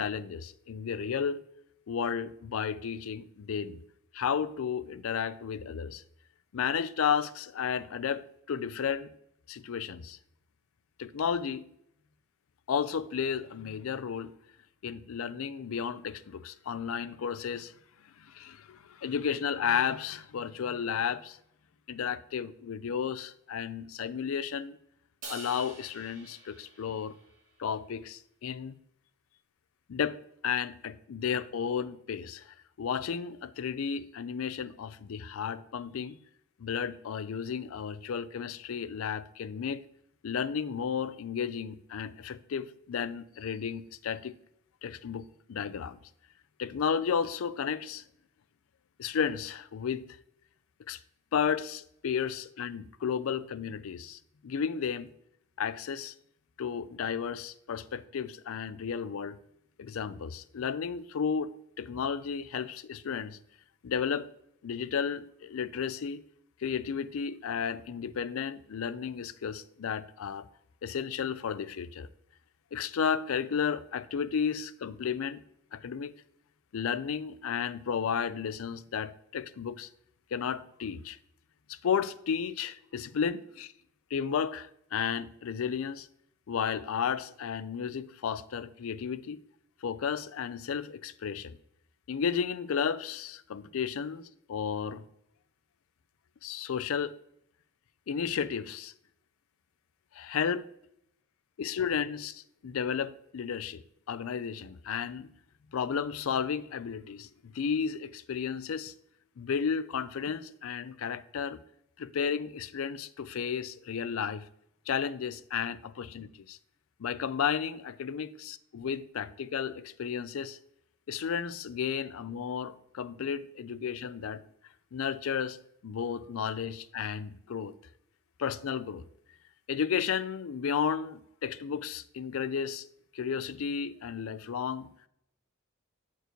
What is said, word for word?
challenges in the real world by teaching them how to interact with others, manage tasks, and adapt to different situations. Technology also plays a major role in learning beyond textbooks. Online courses, educational apps, virtual labs, interactive videos, and simulation allow students to explore topics in depth and at their own pace. Watching a three D animation of the heart pumping blood or using a virtual chemistry lab can make learning more engaging and effective than reading static textbook diagrams. Technology also connects students with experts, peers, and global communities, giving them access to diverse perspectives and real world examples. Learning through technology helps students develop digital literacy, creativity, and independent learning skills that are essential for the future. Extracurricular activities complement academic learning and provide lessons that textbooks cannot teach. Sports teach discipline, teamwork, and resilience, while arts and music foster creativity, focus, and self expression. Engaging in clubs, competitions, or social initiatives help students develop leadership, organization, and problem solving abilities. These experiences build confidence and character, preparing students to face real life challenges and opportunities. By combining academics with practical experiences, students gain a more complete education that nurtures both knowledge and growth, personal growth. Education beyond textbooks encourages curiosity and lifelong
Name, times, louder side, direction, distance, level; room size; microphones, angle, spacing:
voice 1, 0.0-1.4 1.9-3.8 4.1-6.0 6.5-9.1 9.5-10.2 11.0-11.7 12.7-14.3 14.8-17.7 18.2-21.4 21.9-24.8 25.3-27.2 27.6-28.8 29.9-36.2 36.6-39.8 40.2-44.4 44.8-46.0 46.6-48.0 49.0-50.1 50.9-51.0 51.3-55.1 55.6-56.1 56.6-59.4 59.8-61.5 61.8-63.4 63.8-64.3 64.6-66.2 66.6-70.5 70.8-72.1 72.7-75.4 75.7-76.1 76.7-79.9 80.3-81.2 81.7-83.7 84.1-86.1 86.5-89.4 89.8-91.6 92.1-95.0 96.4-97.1 98.1-98.9 100.1-100.6 101.6-103.8 104.1-105.3 105.7-107.3 107.5-108.9 109.4-111.6 112.0-114.5 114.9-116.6 117.0-120.6 121.1-124.4 124.9-125.6 125.8-127.7 128.4-129.0 129.7-132.9 133.1-134.9, left 7 dB, 80° left, 0.4 m, -33 dB
Crash cymbal, 25.2-27.6, right 2 dB, 40° right, 2.3 m, -47 dB
6.7 x 4.5 x 4.5 m
head